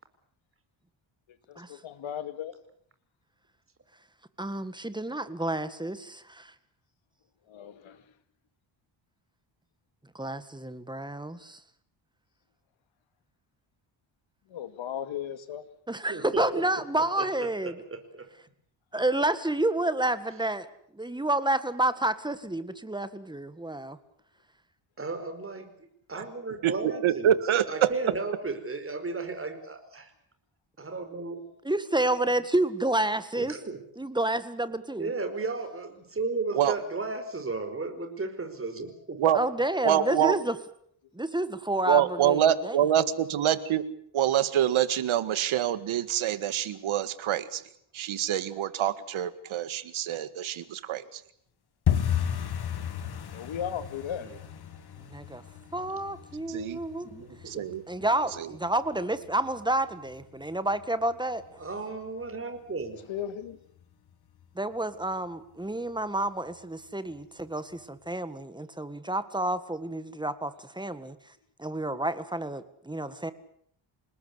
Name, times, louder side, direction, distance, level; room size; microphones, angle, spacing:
voice 1, 1.5-2.6 7.5-8.0 14.5-15.7 40.0-40.3 53.3-54.3 63.1-63.6, left 9 dB, 70° left, 2.4 m, -36 dB
voice 2, 4.4-6.5 10.1-11.6 15.9-17.8 18.9-20.7 20.9-24.0 31.6-33.5 34.0-35.1 39.3-40.6 41.1-42.8 55.1-55.4 55.7-57.2 57.9-61.4 64.6-71.2 71.6-73.3, right 1 dB, 10° right, 1.8 m, -29 dB
voice 3, 16.1-16.4 17.2-18.3 25.0-25.7 26.1-27.3 27.7-30.1 30.8-31.4 33.4-33.8 35.0-39.2 54.2-54.4 57.2-57.6 61.6-63.0, right 3 dB, 25° right, 4.8 m, -34 dB
voice 4, 26.6-27.9 36.5-36.7 39.2-39.4 39.8-40.4 41.9-43.8 44.1-47.6 47.9-51.2 56.5-56.8 57.5-57.8 58.4-58.5, right 10 dB, 80° right, 2.0 m, -26 dB
sound 1, 51.9-62.6 62.8-63.5 63.8-64.1 64.3-64.7 65.0-65.1 65.6-66.2 66.5-66.6 67.1-67.2, left 9 dB, 50° left, 2.1 m, -35 dB
28.0 x 19.5 x 8.4 m
cardioid pair, 125°, 48 cm